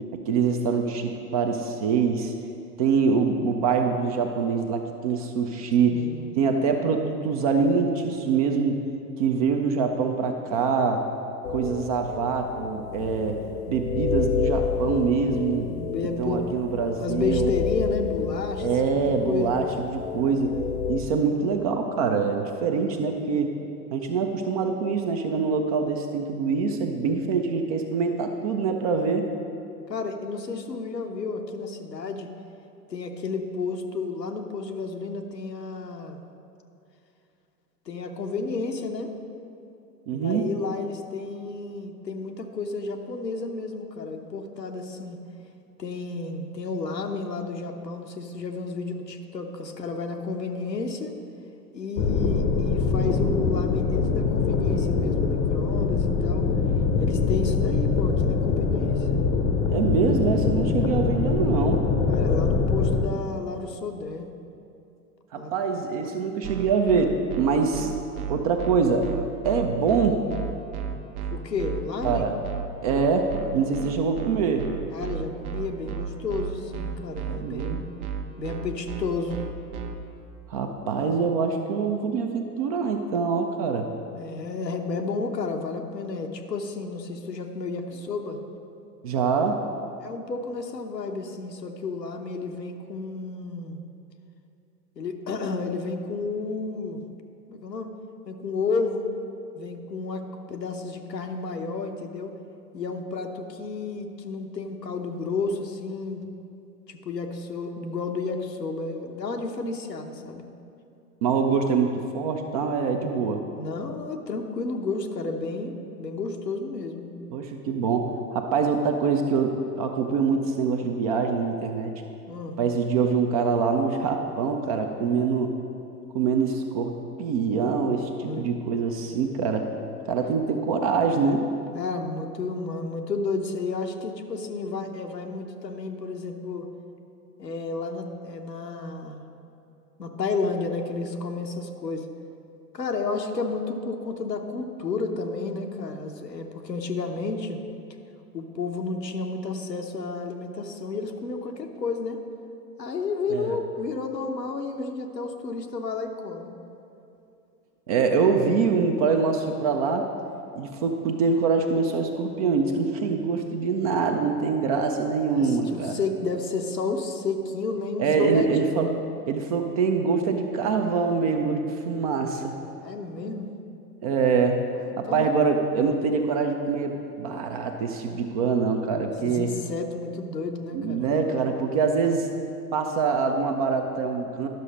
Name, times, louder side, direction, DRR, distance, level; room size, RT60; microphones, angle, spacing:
voice 1, 0.1-2.3 2.8-6.0 6.3-8.8 9.2-11.0 11.5-13.4 13.7-15.7 16.2-17.5 18.6-20.6 20.9-23.5 23.9-29.3 40.1-40.5 59.7-61.9 65.3-67.9 68.3-69.1 69.4-70.2 72.0-72.3 72.8-74.7 77.3-77.9 80.5-83.9 89.0-89.6 111.2-113.4 117.3-121.9 122.6-125.6 126.1-129.7 130.1-131.5 153.3-153.6 157.9-160.1 160.6-166.0 168.0-168.9 169.3-172.5 174.0-174.6 175.0-179.5 180.7-182.3 182.7-184.5, right 5 dB, 25° right, 4 dB, 0.4 m, -24 dB
voice 2, 5.9-6.4 15.7-18.7 19.0-19.6 27.2-27.4 29.9-32.3 32.9-36.2 37.9-39.2 40.1-45.2 45.8-51.1 51.7-56.5 57.0-59.1 62.1-64.3 65.3-65.5 71.3-72.3 74.9-77.8 78.4-79.4 84.1-88.4 90.0-93.8 95.0-97.0 97.5-97.9 98.3-99.1 99.5-102.3 102.7-106.3 106.9-110.4 113.6-117.1 122.3-122.6 128.2-128.5 131.7-136.7 137.4-139.3 140.0-142.1 142.7-147.6 148.3-152.2 152.8-156.5 165.3-168.8 172.8-173.5 174.8-175.4 179.2-181.1, left 4 dB, 80° left, 3 dB, 1.1 m, -31 dB
sound 1, 11.4-21.0, left 6 dB, 55° left, 1.0 m, -30 dB
sound 2, 52.0-63.1, left 5 dB, 30° left, 0.8 m, -23 dB
sound 3, 66.4-79.9, right 8 dB, 60° right, 1.0 m, -33 dB
12.0 x 6.3 x 5.2 m, 2.6 s
figure-of-eight pair, 95°, 49 cm